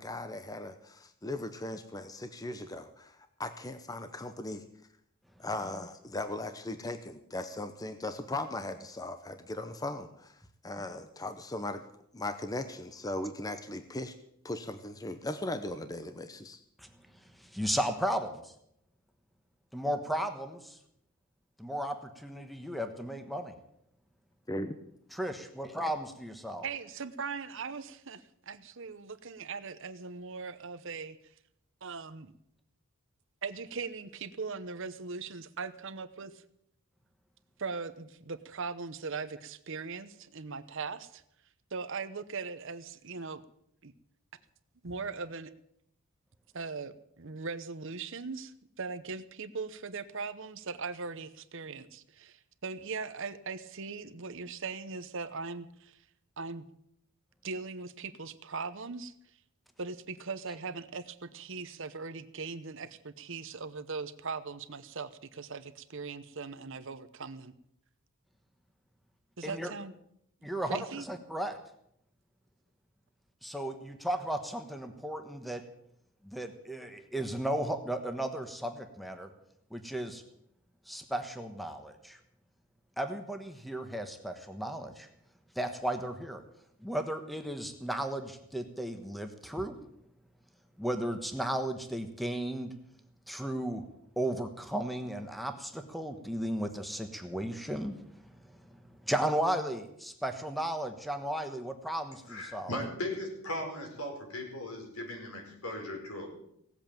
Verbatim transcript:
guy that had a liver transplant six years ago. I can't find a company uh, that will actually take him. That's something, that's a problem I had to solve. I had to get on the phone, uh, talk to somebody, my connections, so we can actually push, push something through. That's what I do on a daily basis. You solve problems. The more problems, the more opportunity you have to make money. Okay. Trish, what problems do you solve? Hey, so Brian, I was actually looking at it as a more of a um, educating people on the resolutions I've come up with for the problems that I've experienced in my past. So I look at it as, you know, more of an uh, resolutions that I give people for their problems that I've already experienced. So yeah, I, I see what you're saying is that I'm I'm dealing with people's problems, but it's because I have an expertise. I've already gained an expertise over those problems myself because I've experienced them and I've overcome them. Does and that you're, sound You're one hundred percent correct. So you talk about something important that that is no another subject matter, which is special knowledge. Everybody here has special knowledge. That's why they're here. Whether it is knowledge that they lived through, whether it's knowledge they've gained through overcoming an obstacle, dealing with a situation. John Wiley, special knowledge. John Wiley, what problems do you solve? My biggest problem I solve for people is giving them exposure to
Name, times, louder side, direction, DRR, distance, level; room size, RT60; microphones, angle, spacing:
voice 1, 0.0-4.6 5.4-10.4 10.6-11.8 12.1-14.1 14.4-16.6 24.5-24.8, left 2 dB, 15° left, 9 dB, 0.8 m, -38 dB
voice 2, 17.4-18.5 19.7-20.8 21.6-23.5 25.1-26.7 69.4-69.7 70.4-71.6 73.4-75.7 76.2-79.3 79.7-80.2 80.9-82.2 83.0-85.1 85.5-86.4 86.8-89.8 90.8-92.7 93.3-93.9 94.2-98.0 98.5-102.7, right 1 dB, ahead, 7 dB, 1.2 m, -35 dB
voice 3, 26.6-31.2 31.8-32.3 33.4-36.4 37.6-41.2 41.7-43.4 43.8-43.9 44.8-45.5 46.5-56.0 56.4-56.6 57.4-59.1 59.8-67.5 69.4-69.9 70.7-71.0, right 4 dB, 60° right, 13 dB, 0.9 m, -40 dB
voice 4, 102.3-106.3, left 1 dB, 80° left, 2 dB, 5.1 m, -38 dB
17.5 x 8.2 x 8.9 m, 0.75 s
head